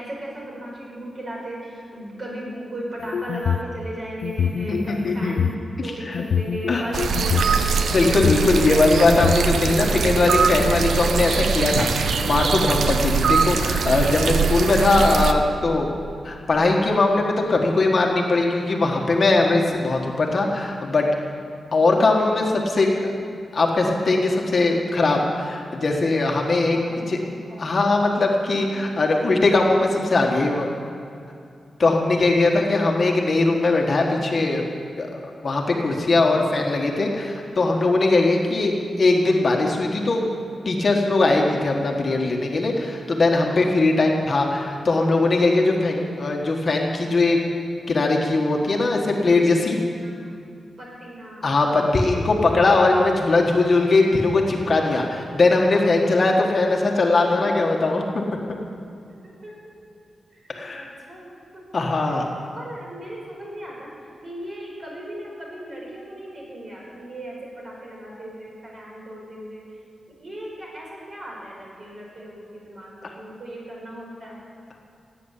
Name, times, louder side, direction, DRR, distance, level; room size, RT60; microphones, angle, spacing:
voice 1, 0.0-7.8 26.6-27.2 27.5-27.7 38.5-38.7 50.0-50.3 50.8-51.5 57.3-57.8 59.2-59.6 60.3-61.3 62.0-62.2 62.5-63.9 64.2-69.6 70.2-74.4, right 1 dB, 40° right, -3 dB, 4.9 m, -37 dB
sound 1, 3.0-3.7 4.2-5.6 6.1-7.4 8.1-9.4, left 7 dB, 85° left, 0.5 m, -24 dB
voice 2, 4.7-5.3 6.0-6.2 6.7-6.8 7.9-15.9 16.2-21.1 21.7-23.1 23.5-26.8 27.1-27.2 27.6-30.7 31.8-34.6 35.0-40.3 40.6-47.4 47.9-49.8 51.4-58.0 60.5-60.9 61.7-62.3, left 2 dB, 40° left, 1 dB, 1.6 m, -20 dB
sound 2, 6.9-15.3, right 5 dB, 80° right, 0.8 m, -22 dB
17.0 x 9.4 x 8.4 m, 2.5 s
wide cardioid pair, 145°, 0 cm